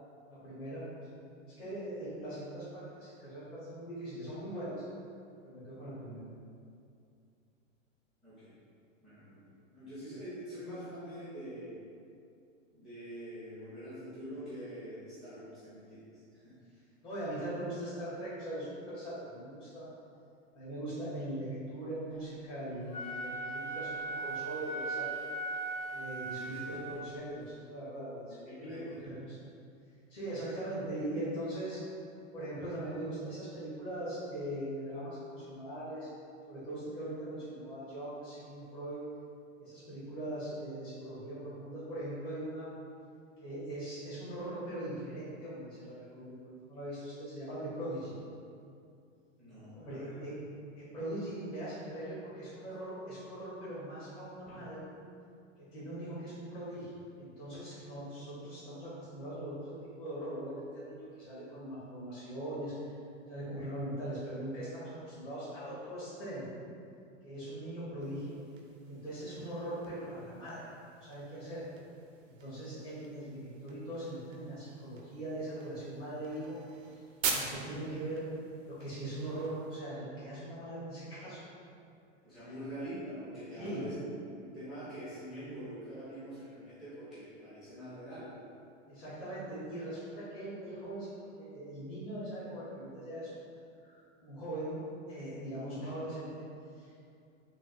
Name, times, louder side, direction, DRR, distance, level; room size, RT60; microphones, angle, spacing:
voice 1, 0.2-4.8 5.4-6.3 17.0-19.9 20.5-25.1 25.9-28.7 29.0-29.4 30.1-31.8 32.3-36.1 36.5-39.0 39.6-42.7 43.4-46.3 46.6-48.1 49.7-50.4 50.7-54.9 55.6-62.7 63.2-66.5 67.2-68.4 68.8-70.7 71.0-71.6 72.2-76.5 77.3-78.3 78.7-81.4 82.4-82.5 83.5-83.8 88.9-93.4 93.8-94.8 95.1-96.3 96.7-97.0, right 1 dB, 45° left, -10 dB, 1.0 m, -41 dB
voice 2, 8.2-8.5 9.0-11.8 12.7-16.1 16.3-16.6 26.3-27.0 28.5-29.1 49.4-50.3 54.5-54.6 82.2-84.1 84.3-88.3, equal, ahead, -13 dB, 0.4 m, -45 dB
Wind instrument woodwind instrument, 22.9-27.2, right 3 dB, 85° left, 0.9 m, -38 dB
sound 1, 68.0-79.8, right 5 dB, 85° right, 0.6 m, -44 dB
3.4 x 2.3 x 2.5 m, 2.4 s
hypercardioid pair, 135°, 38 cm